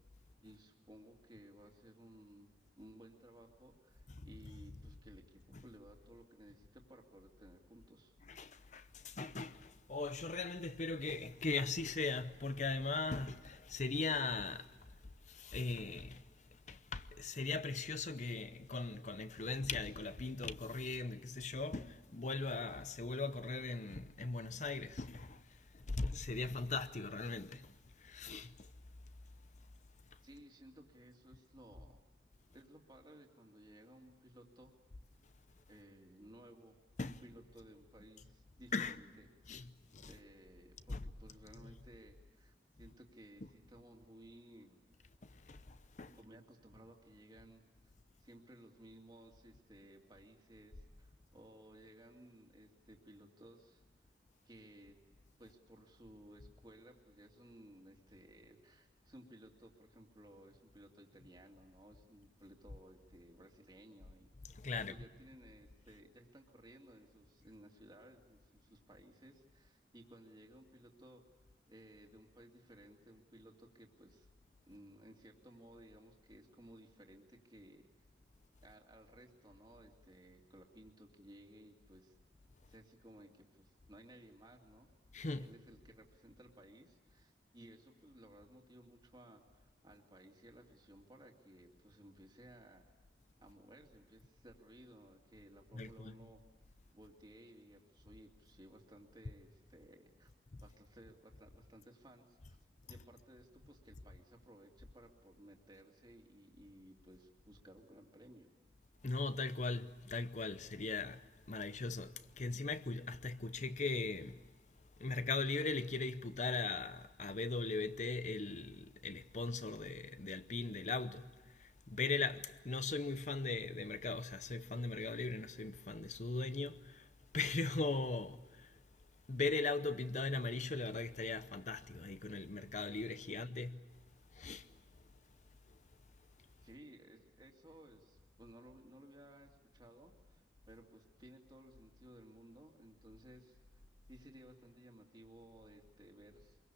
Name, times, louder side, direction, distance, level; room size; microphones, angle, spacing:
voice 1, 0.4-8.1 30.2-32.0 32.5-34.7 35.7-36.8 37.0-39.7 40.1-44.8 46.1-47.9 48.2-53.8 54.4-55.0 55.4-64.3 64.9-71.2 71.7-74.3 74.7-77.9 78.6-82.2 82.7-84.9 85.4-92.8 93.4-96.4 96.9-100.3 100.6-102.6 102.9-108.5 133.3-133.4 136.6-143.8 144.1-146.6, right 1 dB, 25° right, 2.4 m, -59 dB
voice 2, 4.1-4.4 5.5-5.7 8.2-14.9 15.3-27.7 28.0-28.7 37.0-37.2 38.7-39.0 39.5-40.2 40.9-41.0 45.2-46.2 64.4-65.0 85.1-85.5 95.7-96.1 102.9-103.0 109.0-111.2 111.5-114.4 115.0-127.1 127.3-128.7 129.3-133.9 134.3-134.8, left 3 dB, 45° left, 0.8 m, -39 dB
25.0 x 22.5 x 8.4 m
head